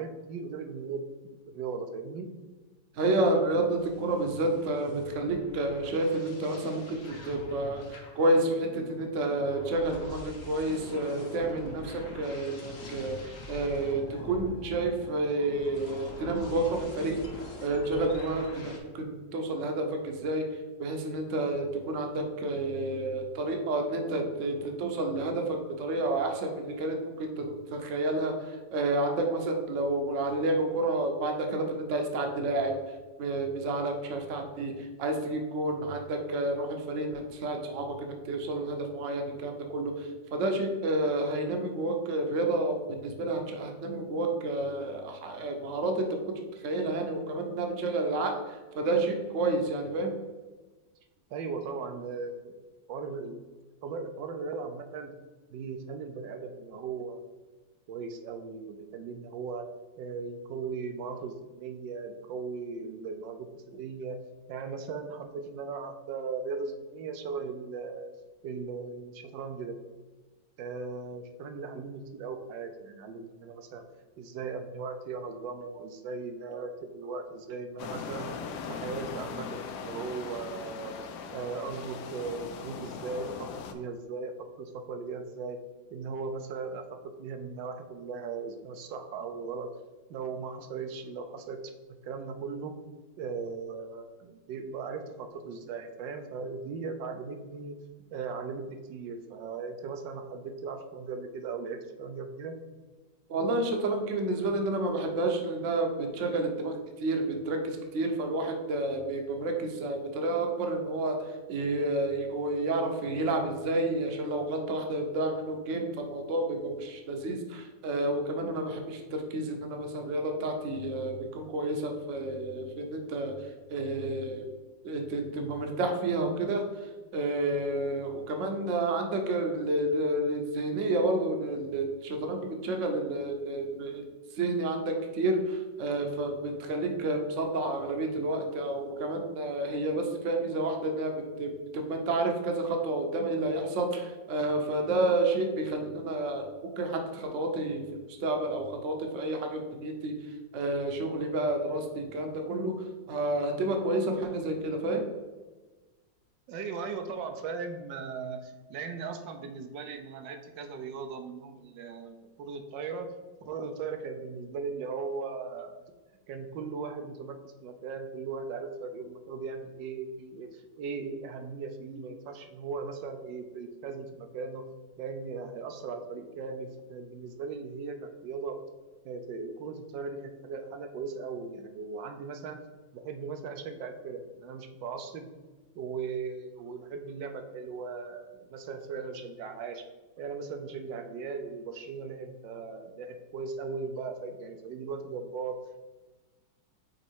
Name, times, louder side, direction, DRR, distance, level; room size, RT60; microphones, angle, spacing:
voice 1, 0.0-2.3 51.3-52.5 52.9-53.4 53.8-55.1 55.5-57.3 57.9-59.6 60.0-63.5 63.8-64.2 64.5-68.1 68.4-69.8 70.6-73.8 74.2-78.3 78.7-80.9 81.3-84.3 84.6-85.6 85.9-89.7 90.1-91.7 92.0-92.7 93.2-97.7 98.1-102.6 109.6-109.7 156.5-163.1 163.4-165.8 166.3-174.6 175.0-178.6 179.0-182.6 182.9-185.3 185.7-189.8 190.2-195.6, right 5 dB, 80° right, 6 dB, 1.3 m, -38 dB
voice 2, 2.9-17.2 17.6-20.4 20.8-32.7 33.2-46.1 46.6-50.1 103.3-111.2 111.5-123.3 123.7-124.5 124.8-126.6 127.1-134.0 134.3-147.8 148.2-150.1 150.5-152.7 153.1-155.0, right 2 dB, 55° right, 3 dB, 1.0 m, -30 dB
sound 1, 3.6-18.8, left 2 dB, 50° left, 1.3 m, -45 dB
Northsea at St Cyrus, 77.8-83.7, left 5 dB, 70° left, 1.1 m, -39 dB
5.4 x 4.0 x 4.5 m, 1.2 s
omnidirectional pair, 2.0 m